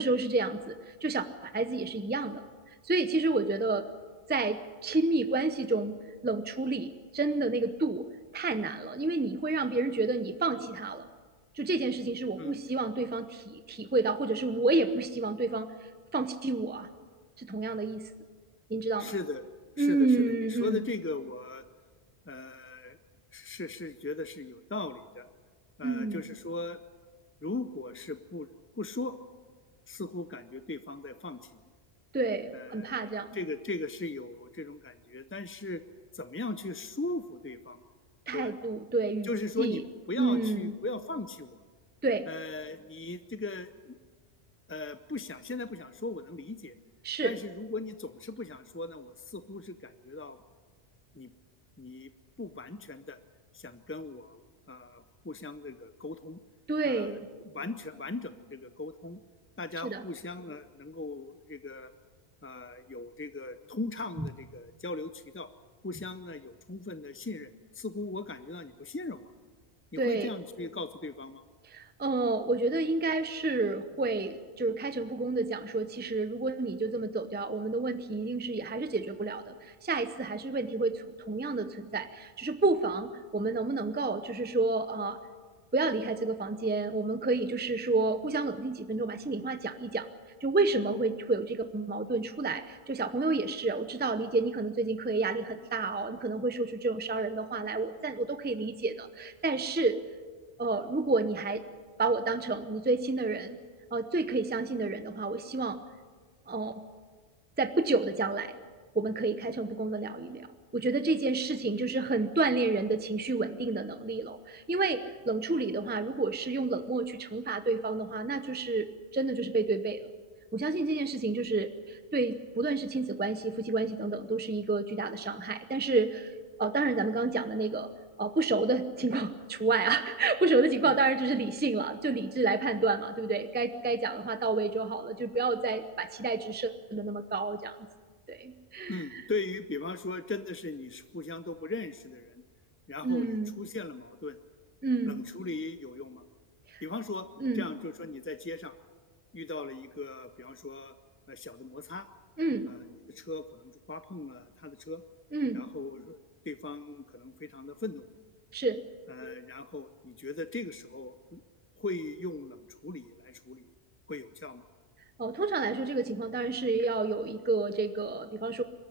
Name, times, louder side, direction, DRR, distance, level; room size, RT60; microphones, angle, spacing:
voice 1, 0.0-2.5 2.8-3.9 4.3-5.9 6.2-8.0 8.3-11.1 11.5-15.7 16.1-16.9 17.4-18.0 18.7-19.1 19.8-20.9 25.8-26.3 32.1-33.3 38.3-39.3 39.6-39.8 40.2-40.7 42.0-42.3 47.0-47.3 56.7-57.3 59.8-60.0 64.2-64.3 70.0-70.3 71.7-85.2 85.7-90.1 90.4-99.9 100.6-101.6 102.0-103.6 103.9-105.8 106.5-106.7 107.6-108.6 108.9-110.5 110.7-118.9 119.1-120.1 120.5-127.9 128.2-137.8 138.3-139.2 143.0-143.5 144.8-145.2 146.7-146.8 147.4-147.6 152.4-152.7 155.3-155.6 158.5-158.8 165.2-168.6, right 3 dB, 10° right, 10 dB, 0.7 m, -30 dB
voice 2, 19.0-19.4 19.8-21.6 22.3-23.0 23.3-25.3 25.8-26.8 27.4-28.5 28.8-29.2 29.9-31.6 32.5-35.8 36.1-37.8 38.3-38.6 39.2-39.8 40.1-41.6 42.3-44.0 44.7-46.7 47.2-50.4 51.1-51.3 51.8-52.1 52.4-53.2 53.5-56.4 56.8-57.2 57.4-59.2 59.6-61.9 62.4-65.5 65.8-69.3 69.9-71.4 130.9-131.0 138.9-142.4 142.9-144.4 145.1-146.2 146.8-147.3 147.5-148.7 149.3-151.0 151.3-152.1 152.7-155.0 155.5-156.2 156.5-158.0 159.1-161.4 161.8-163.7 164.1-164.6, left 3 dB, 20° left, 11 dB, 0.3 m, -38 dB
23.0 x 13.5 x 10.0 m, 1.5 s
omnidirectional pair, 1.2 m